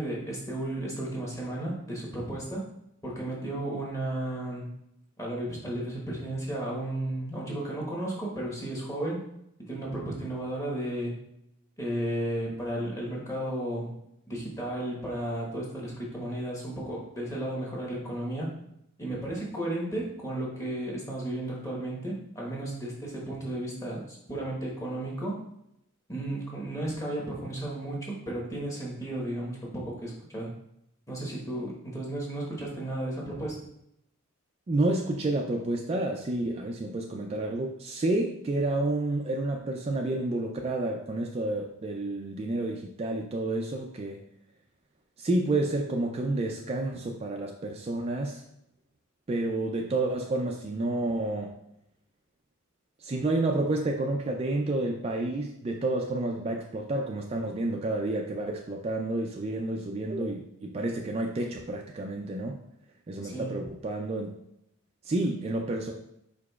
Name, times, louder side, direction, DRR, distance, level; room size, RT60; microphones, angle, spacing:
voice 1, 0.0-2.6 3.0-4.7 5.2-9.2 9.6-11.2 11.8-14.0 14.3-18.5 19.0-25.4 26.1-30.5 31.1-33.6 63.2-63.6, right 1 dB, 15° left, -3 dB, 1.1 m, -34 dB
voice 2, 34.7-44.2 45.2-48.4 49.3-51.5 53.0-62.6 63.1-64.3 65.0-66.0, right 2 dB, 30° right, 1 dB, 0.3 m, -30 dB
4.8 x 4.6 x 2.3 m, 0.78 s
head